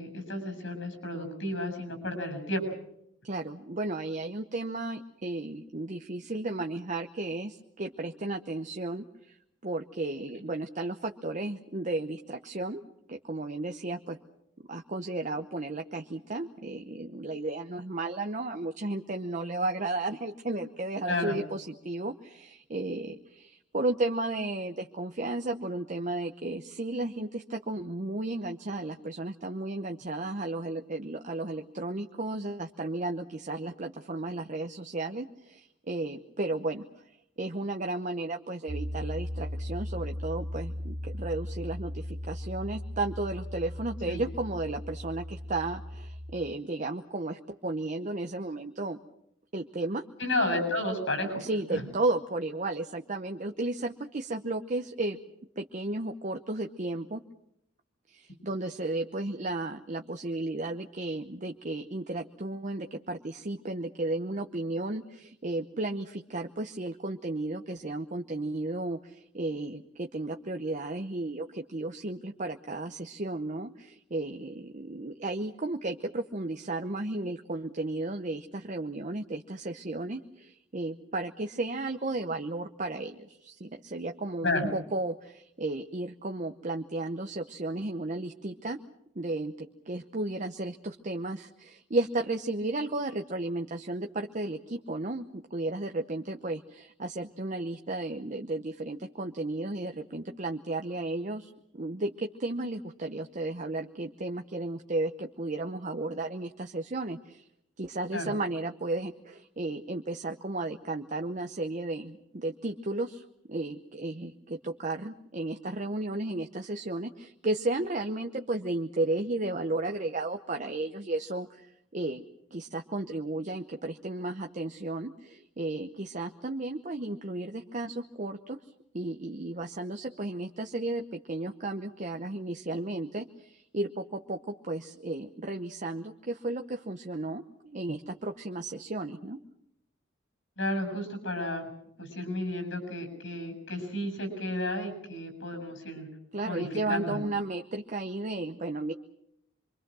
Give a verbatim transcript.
estas sesiones productivas y no perder el tiempo. Claro, bueno, ahí hay un tema eh, difícil de manejar que es que presten atención porque, bueno, están los factores de distracción, que como bien decías, pues has considerado poner la cajita. Eh, la idea no es mala, ¿no? A mucha gente no le va a agradar el tener que dejar su Claro, dispositivo. eh, por un tema de desconfianza, por un tema de que sí la gente está como muy enganchada, las personas están muy enganchadas a los, ele- el- a los electrónicos, a estar mirando quizás las plataformas de las redes sociales, eh, pero bueno, es una gran manera pues de evitar la distracción, sobre todo pues que reducir las notificaciones, tanto de los teléfonos de ellos sí, como de la persona que está, eh, digamos, como exponiendo en ese momento el tema. sí, no, de todos parejo. Sí, de todo por igual, exactamente. Utilizar pues quizás bloques eh, pequeños o cortos de tiempo donde se dé pues la, la posibilidad de que, de que interactúen, de que participen, de que den una opinión, eh, planificar pues si el contenido, que sea un contenido eh, que tenga prioridades y objetivos simples para cada sesión, ¿no? Eh, ahí como que hay que profundizar más en el contenido de estas reuniones, de estas sesiones, eh, para que sea algo de valor para ellos. Sí, sería como un Claro, poco eh, ir como planteándose opciones en una listita de, de qué pudieran ser estos temas y hasta recibir algo de retroalimentación de parte del equipo, ¿no? Pudieras de repente pues hacerte una lista de, de- de diferentes contenidos y de repente plantearle a ellos de qué temas les gustaría a ustedes hablar, qué temas quieren ustedes que pudiéramos abordar en estas sesiones. Quizás de esa claro. manera puedes eh, empezar como a decantar una serie de, de títulos eh, que, que tocar en estas reuniones, en estas sesiones, que sean realmente pues de interés y de valor agregado para ellos y eso eh, quizás contribuya en que presten más atención. Eh, quizás también pues incluir descansos cortos y, y- y basándose pues en esta serie de pequeños cambios que hagas inicialmente, ir poco a poco pues eh, revisando qué fue lo que funcionó en estas próximas sesiones, ¿no? Claro, justo para pues ir midiendo que, que, que sí se queda y que podemos ir Claro, ir llevando modificando. una métrica ahí de, bueno,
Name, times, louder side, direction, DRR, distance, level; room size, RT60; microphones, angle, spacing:
voice 1, 0.0-2.7 21.1-21.4 44.1-44.2 50.2-51.4 51.7-51.8 84.4-84.7 108.1-108.3 140.6-141.7 142.0-146.1 146.4-147.3, left 1 dB, 75° left, 8 dB, 6.8 m, -32 dB
voice 2, 3.2-9.4 9.6-12.8 13.1-14.2 14.7-36.8 37.4-49.0 49.5-50.0 51.4-55.2 55.6-57.2 58.1-88.8 89.1-107.5 107.8-113.2 113.5-121.7 121.9-122.2 122.5-128.6 128.9-139.4 146.3-148.9, right 2 dB, 40° right, 5 dB, 0.9 m, -34 dB
Piano, 38.7-46.3, equal, 80° right, 2.3 m, -37 dB
26.0 x 24.0 x 6.3 m, 0.77 s
head